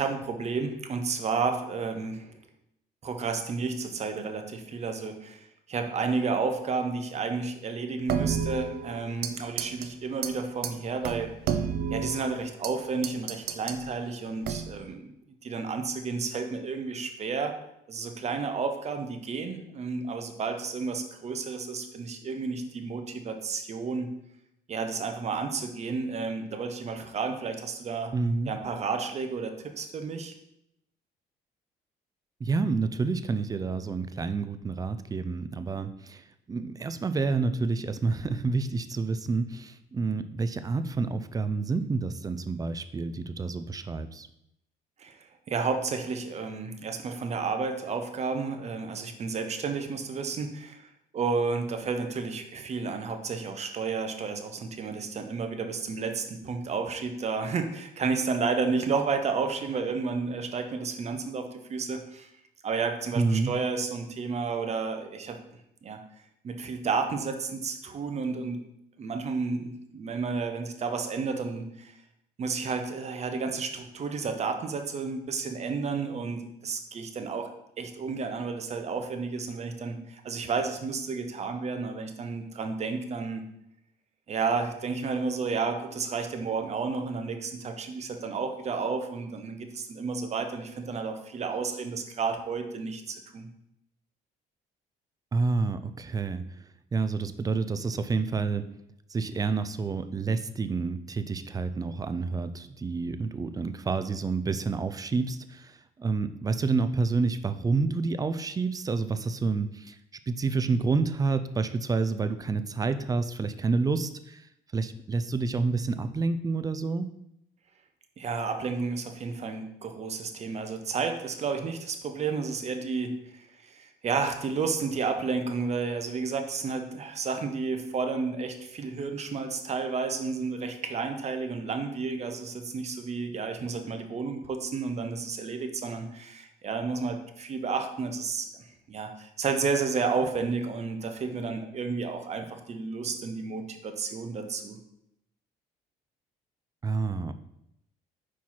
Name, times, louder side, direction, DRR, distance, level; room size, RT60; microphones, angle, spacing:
voice 1, 0.0-2.4 3.0-11.3 11.9-15.1 15.4-17.6 17.9-24.1 24.7-28.1 28.5-30.3 45.0-45.2 45.5-62.3 62.6-65.4 65.8-66.0 66.4-68.6 69.0-72.0 72.4-83.4 84.3-93.5 118.2-138.5 138.9-144.8, right 4 dB, 40° right, 6 dB, 0.9 m, -31 dB
sound 1, 8.1-9.3 9.6-9.9 10.2-10.3 10.6-10.7 11.0-12.7 13.0-13.8 14.4-14.9, right 7 dB, 70° right, 0.6 m, -31 dB
voice 2, 28.1-28.5 32.4-44.3 63.1-63.5 95.3-96.4 96.9-98.7 99.1-110.0 110.3-114.4 114.7-117.1 146.8-147.3, right 4 dB, 20° right, 11 dB, 0.4 m, -29 dB
5.7 x 4.5 x 4.4 m, 0.79 s
cardioid pair, 110°, 17 cm